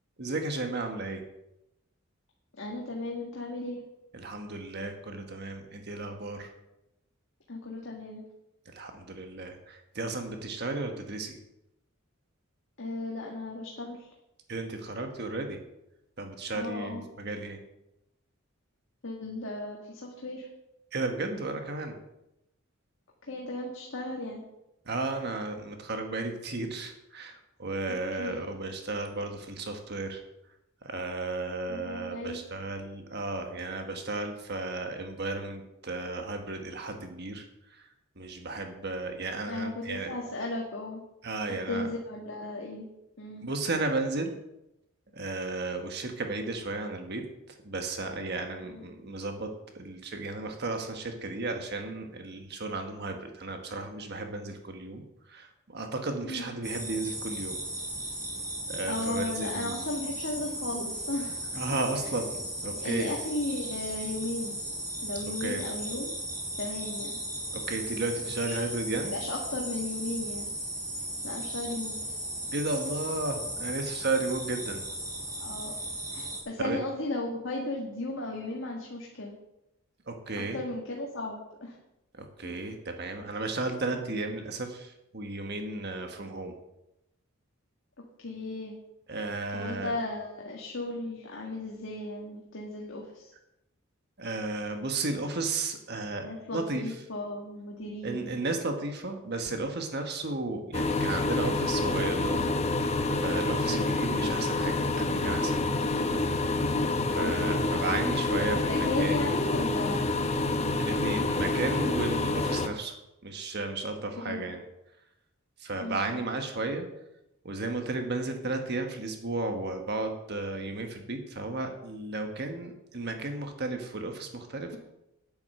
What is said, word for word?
ازيك يا شيماء عاملة ايه؟ انا تمام، انت عامل ايه؟ الحمد لله كله تمام، انت ايه الأخبار؟ انا كله تمام. الحمد لله. انت أصلا بتشتغلي ولا بتدرسي؟ أه لا، انا بشتغل. ايه ده، انت اتخرجتي اوريدي؟ طب اه بتشتغلي اه. في مجال ايه؟ في ال في السوفت وير. ايه ده بجد وأنا كمان؟ اوكي، انت كمان بتشتغل يعني؟ اه أنا متخرج بقالي كتير و... اوكي. وبشتغل برضه في السوفت وير. آه نايس. بشتغل اه يعني أنا بشتغل في environment هايبرد إلى حد كبير. مش بحب يعني انا أنا كنت لسه يعني هسألك، اه اه يعني أنا بتنزل ولا ايه؟ مم. بص أنا بنزل، آه والشركة بعيدة شوية عن البيت. بس يعني أنا م- مظبط الشركة، يعني أنا مختار أصلا الشركة دي علشان الشغل عندهم هايبرد. أنا بصراحة مش بحب أنزل كل يوم، أعتقد مفيش حد بيحب ينزل كل يوم. آه اه لا، فبنزل. انا اصلا ما بحبش انزل خالص. آه أصلا. أوكي. يعني اخري آه، يومين، لو أوكي. يومين او يوم تمام يعني. أوكي أنت دلوقتي بتشتغلي هايبرد ما يعني؟ يبقاش اكتر من يومين يعني. لا، انا بشتغل ريموت. إيه ده الله، أنا نفسي أشتغل ريموت جدا. اه، بس طب يعني قصدي لو هايبرد يوم او يومين ما عنديش مشكلة. أوكي. اكتر من كده صعب. أوكي تمام، أنا بشتغل تلات أيام للأسف ويومين فروم هوم. اوكي. طب وانت الشغل عامل ازاي يعني؟ بتنزل الاوفيس؟ آه بصي الأوفيس آه ناس لطيف. لطيفة، ال- مديرين؟ الناس لطيفة بس الأوفيس نفسه يعني كان عندنا أوفيس صغير، فالأوفيس الجديد مش أحسن حاجة، القديم كان أحسن. ف- فبعاني شوية في مكان الاتنين. يعني ولا؟ الاتنين مكان والأوفيس نفسه مش مش ألطف حاجة اوكي. يعني. مم. فبعاني معاه شوية. وزي ما قلت لك بنزل تلات أيام في الأسبوع وبقعد آه، يومين في البيت. فهو لو كان المكان مختلف والأوفيس مختلف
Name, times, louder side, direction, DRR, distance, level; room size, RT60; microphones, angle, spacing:
voice 1, 0.2-1.2 4.1-6.5 8.7-11.4 14.5-15.6 16.2-17.6 20.9-21.9 24.9-30.2 30.8-37.8 38.2-40.1 41.2-41.9 43.4-44.3 45.1-47.2 47.6-57.6 58.7-59.8 61.5-63.1 65.4-65.6 67.5-69.1 72.5-74.8 76.6-76.8 80.1-80.6 82.2-86.5 89.1-89.9 94.2-96.9 98.0-102.4 102.7-102.9 103.2-105.9 107.1-109.3 110.8-113.0 113.2-114.6 115.6-116.9 117.4-124.8, right 2 dB, 50° right, 5 dB, 1.4 m, -34 dB
voice 2, 2.6-3.8 7.5-8.2 12.8-14.1 16.5-17.1 19.0-20.5 23.3-24.4 27.9-28.5 31.7-32.4 39.4-41.0 41.7-42.8 43.2-43.5 48.7-48.8 56.2-56.5 58.8-61.5 62.7-64.6 65.0-66.1 66.6-67.1 68.5-68.6 69.0-70.5 71.2-72.0 75.4-75.7 76.1-79.3 80.5-81.8 82.4-82.6 88.2-88.7 89.5-93.3 96.2-98.3 103.7-103.9 107.2-107.5 108.6-110.3 114.2-114.5 115.8-116.2, left 2 dB, 65° left, -1 dB, 1.9 m, -35 dB
sound 1, 56.6-76.4, right 1 dB, 15° right, 3.2 m, -36 dB
sound 2, 100.7-112.7, left 2 dB, 30° left, 0.8 m, -28 dB
9.7 x 9.0 x 6.6 m, 0.88 s
head